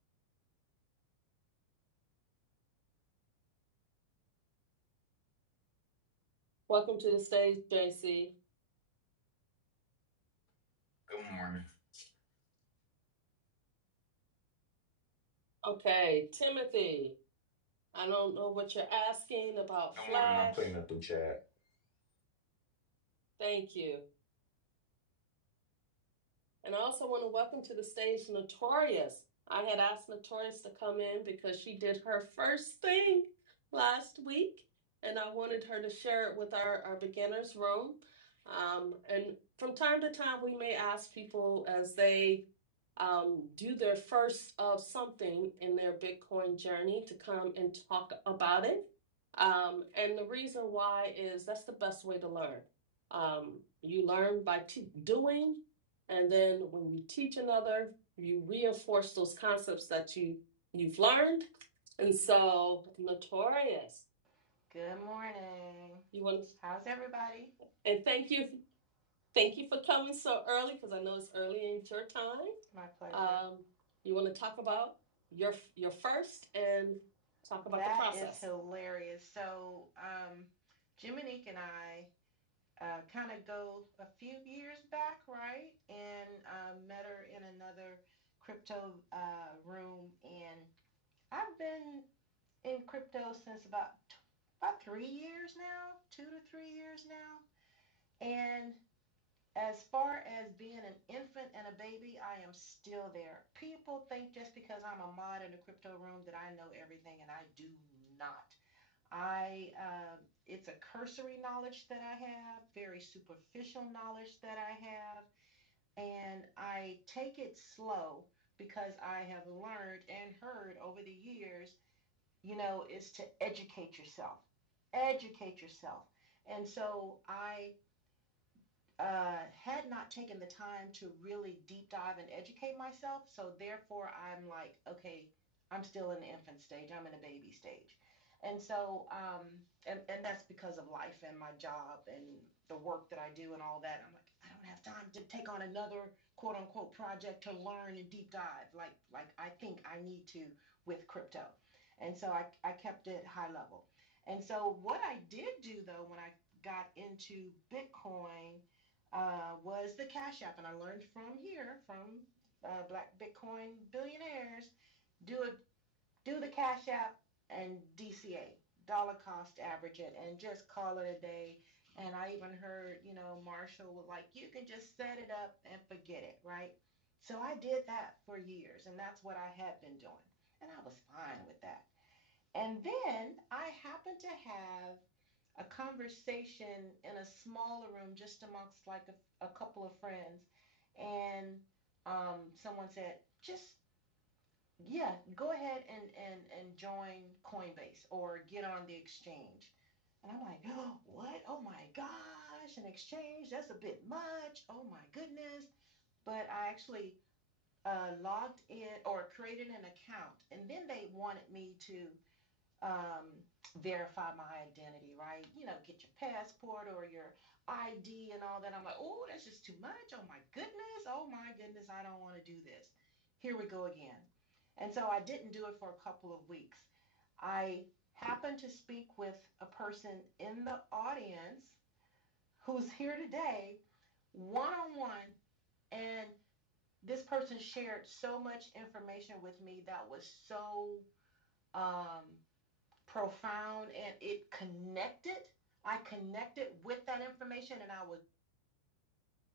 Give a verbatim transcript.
Welcome to the stage, J C. Good morning. Okay, Timothy. I don't know what you're asking about Good morning. I'm Flash. putting up the chat. Thank you. And I also want to welcome to the stage Notorious. I had asked Notorious to come in because she did her first thing last week, and I wanted her to share it with our, our beginners room. Um, and from time to time, we may ask people as they um, do their first of something in their Bitcoin journey to come and talk about it. Um, and the reason why is that's the best way to learn. Um, you learn by t- doing, and then when you teach another, you reinforce those concepts that you you've learned. And so, Notorious, Good morning. you want to, How's everybody? and thank you, thank you for coming so early because I know it's early in your time. My pleasure. Um, you want to talk about your your first and talk about the That is process. hilarious. So, um, Jiminique and I uh, kind of go a few years back, right? And um, met her in another crypto uh, room. And I've been in crypto since about about three years now, two to three years now. And as far as being an infant and a baby, I am still there. People think just because I'm a mod in the crypto room that I know everything, and I do not. I uh, it's a cursory knowledge that I have, very superficial knowledge that I have, and I take it slow because I have learned and heard over the years, you know, is to educate yourself. Educate yourself. And so I uh, had not taken the time to really deep dive and educate myself. So therefore, I'm like, okay, I'm still in the infant stage. I'm in a baby stage. And so, um, and, and that's because of life and my job and the work that I do and all that. I'm like, I don't have time to take on another quote unquote project to learn and deep dive like, like I think I need to with crypto. And so I, I kept it high level. And so what I did do though, when I got into Bitcoin, uh, was the Cash App. And I learned from here, from uh, Black Bitcoin billionaires, do it, do the Cash App and D C A, dollar cost average it, and just call it a day. And I even heard, you know, Marshall was like, you can just set it up and forget it, right? So I did that for years, and that's what I had been doing. And I was fine with that. And then I happened to have a conversation in a smaller room just amongst like a, a couple of friends. And um, someone said, just, yeah, go ahead and, and, and join Coinbase or get on the exchange. And I'm like, oh, what? Oh my gosh, an exchange? That's a bit much. Oh my goodness. But I actually uh, logged in or created an account. And then they wanted me to um, verify my identity, right? You know, get your passport or your I D and all that. I'm like, oh, that's just too much. Oh my goodness. Oh my goodness. I don't want to do this. Here we go again. And so I didn't do it for a couple of weeks. I happened to speak with a person in the audience who's here today, one-on-one, and this person shared so much information with me that was so um, profound, and it connected. I connected with that information, and I was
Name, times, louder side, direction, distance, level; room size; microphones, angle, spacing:
voice 1, 6.7-8.3 15.6-17.1 17.9-20.5 23.4-24.0 26.6-29.1 29.5-33.2 33.7-34.5 35.0-37.9 38.5-39.3 39.6-42.4 43.0-48.8 49.4-52.6 53.1-55.6 56.1-57.9 58.2-60.4 60.7-61.5 62.0-63.9 66.1-66.4 67.8-68.4 69.3-72.5 73.1-73.6 74.0-74.9 75.3-77.0 77.5-78.3, right 5 dB, 60° right, 0.9 m, -34 dB
voice 2, 11.1-12.0 19.9-21.4, left 2 dB, 35° left, 1.4 m, -40 dB
voice 3, 64.7-66.0 66.6-67.5 72.7-73.4 77.6-80.5 81.0-82.1 82.8-88.0 88.4-90.7 91.3-92.0 92.6-94.2 94.6-97.4 97.7-97.8 98.2-98.8 99.5-108.4 108.7-115.7 116.0-118.2 118.6-121.7 122.4-124.4 124.9-127.7 129.0-135.3 135.7-146.1 146.4-158.6 159.1-162.2 162.6-165.6 166.2-167.1 167.5-168.5 168.9-176.7 177.2-180.2 180.6-185.0 185.5-189.0 189.4-191.6 192.0-193.2 193.4-193.7 194.8-199.7 200.2-206.0 206.3-207.1 207.8-212.2 212.8-222.8 223.4-224.2 224.8-226.9 227.4-227.8 228.1-231.7 232.6-233.8 234.3-235.3 235.9-236.3 237.0-241.0 241.7-242.4 243.1-245.4 245.8-248.2, right 3 dB, 20° right, 1.2 m, -45 dB
5.4 x 2.7 x 2.3 m
figure-of-eight pair, 90°, 0 cm